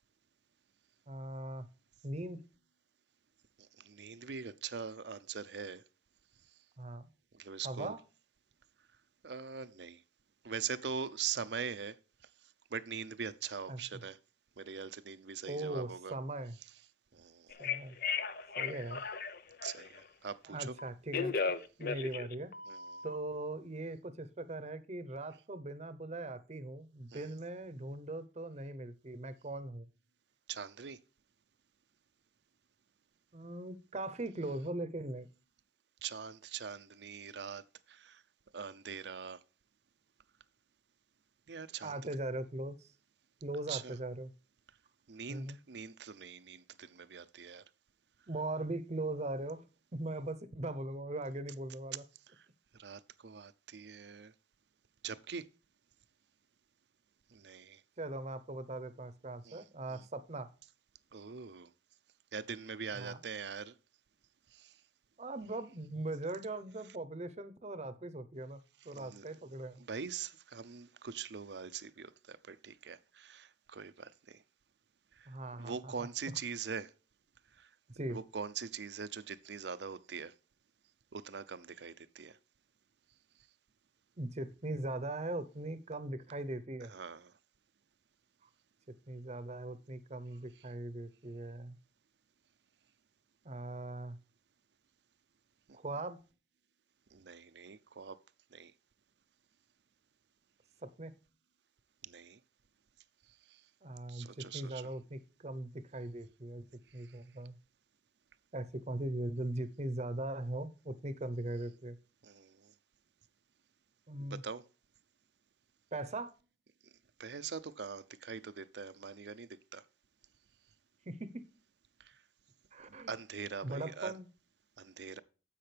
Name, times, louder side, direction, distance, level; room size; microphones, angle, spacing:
voice 1, 1.1-1.7 2.0-2.4 6.8-7.1 7.6-8.0 13.7-13.8 15.5-16.6 17.6-18.0 18.6-19.0 20.5-22.5 23.0-29.9 33.3-35.3 41.8-42.9 43.4-44.3 45.3-45.6 48.3-49.6 49.9-52.0 58.0-60.5 63.0-63.2 65.2-68.6 68.8-69.8 75.3-75.9 77.9-78.2 84.2-86.9 89.1-91.8 93.4-94.2 95.7-96.2 100.8-101.1 103.8-107.6 108.5-112.0 114.1-114.4 115.9-116.3 121.1-121.4 122.7-123.1 123.6-124.3, right 2 dB, 40° right, 0.8 m, -40 dB
voice 2, 3.6-5.8 7.3-7.9 9.2-10.0 10.4-12.0 12.2-14.2 14.6-16.2 16.6-16.7 17.1-17.5 19.6-20.7 22.7-23.0 27.1-27.3 30.5-31.0 36.0-38.2 38.5-39.4 41.5-41.9 43.7-43.9 45.1-47.6 52.3-52.5 52.7-54.3 55.0-55.5 57.3-57.8 59.4-60.1 61.1-61.7 62.3-63.8 64.5-64.8 68.8-69.2 69.8-74.4 75.1-76.9 77.5-77.7 78.1-80.3 81.1-82.4 86.9-87.3 90.6-90.7 97.1-98.2 98.5-98.7 102.0-102.4 103.3-103.7 104.1-104.9 106.9-107.2 112.2-112.7 114.2-114.6 116.8-116.9 117.2-119.8 122.0-122.2 122.9-124.1 124.8-125.2, right 6 dB, 70° right, 0.6 m, -43 dB
Telephone, 17.5-20.0 20.8-23.2, left 5 dB, 55° left, 0.7 m, -36 dB
10.5 x 7.5 x 3.3 m
head